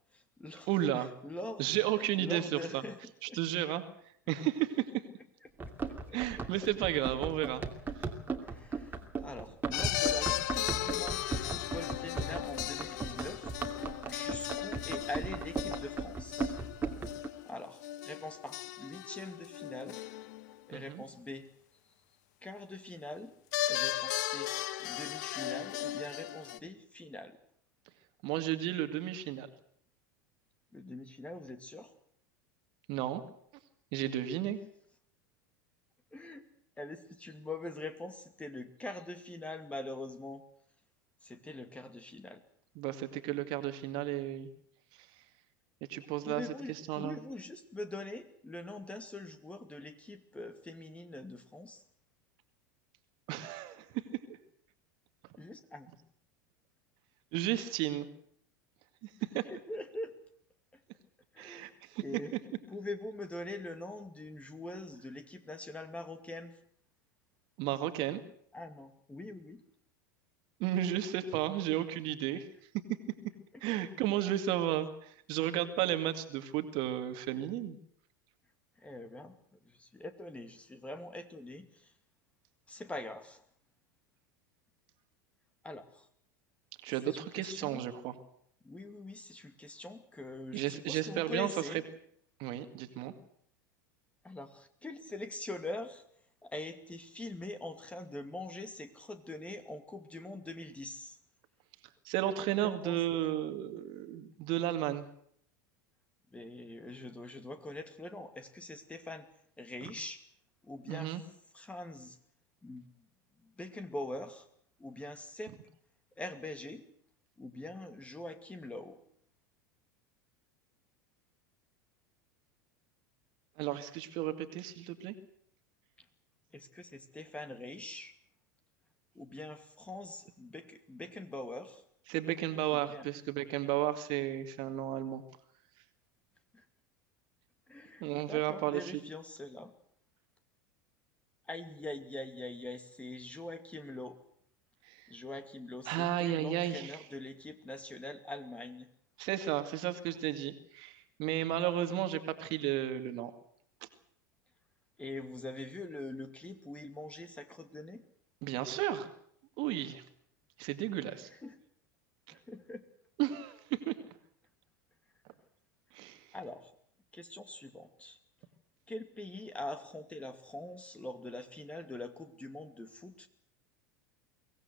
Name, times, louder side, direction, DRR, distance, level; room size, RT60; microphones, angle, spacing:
voice 1, 0.1-0.7 1.0-3.0 3.3-3.4 5.4-5.5 6.1-6.2 8.4-13.5 14.0-16.5 17.5-20.0 20.7-21.5 22.4-23.3 23.7-24.5 24.8-27.4 30.7-31.9 36.1-36.4 36.8-40.4 41.2-42.4 46.3-51.8 55.4-55.9 59.5-60.2 60.7-60.8 61.3-61.8 62.0-62.3 62.7-66.6 68.5-69.6 72.3-72.4 74.2-74.3 78.8-79.4 79.6-81.9 82.7-83.4 85.6-86.1 87.1-87.8 88.6-91.8 94.2-96.0 96.4-101.2 102.4-103.2 106.3-109.3 109.6-110.2 110.6-111.2 111.5-112.2 112.6-113.1 113.4-114.5 114.8-115.6 116.2-116.8 117.4-119.0 126.0-126.1 126.5-128.1 129.1-131.8 132.7-133.1 136.5-136.7 137.7-139.7 141.4-144.2 145.1-148.9 155.0-158.0 161.2-161.6 162.3-162.8 166.3-166.7 167.1-168.2 168.9-173.3, left 2 dB, 10° left, 9 dB, 2.5 m, -44 dB
voice 2, 0.7-1.1 1.6-2.8 3.2-3.8 4.3-4.9 6.1-7.6 20.7-21.0 28.2-29.5 32.9-33.2 33.9-34.6 42.8-44.5 45.9-47.2 53.3-53.9 57.3-58.1 59.0-59.4 61.4-62.2 67.6-68.2 70.6-72.5 72.9-73.0 73.6-77.8 86.8-88.1 90.5-91.5 92.4-93.1 102.1-105.1 109.8-109.9 110.9-111.2 123.6-125.2 132.1-135.2 138.0-139.0 144.9-145.1 145.9-147.0 149.2-153.3 158.4-159.1 159.6-160.0 160.6-161.3 162.3-162.4 163.2-163.9 165.9-166.2, right 13 dB, 50° right, 9 dB, 2.1 m, -33 dB
Run, 5.6-17.3, right 4 dB, 20° right, 2.7 m, -38 dB
sound 1, 9.7-20.6 23.5-26.6, left 14 dB, 60° left, 0.9 m, -36 dB
23.5 x 17.0 x 8.1 m, 0.67 s
figure-of-eight pair, 85°, 11 cm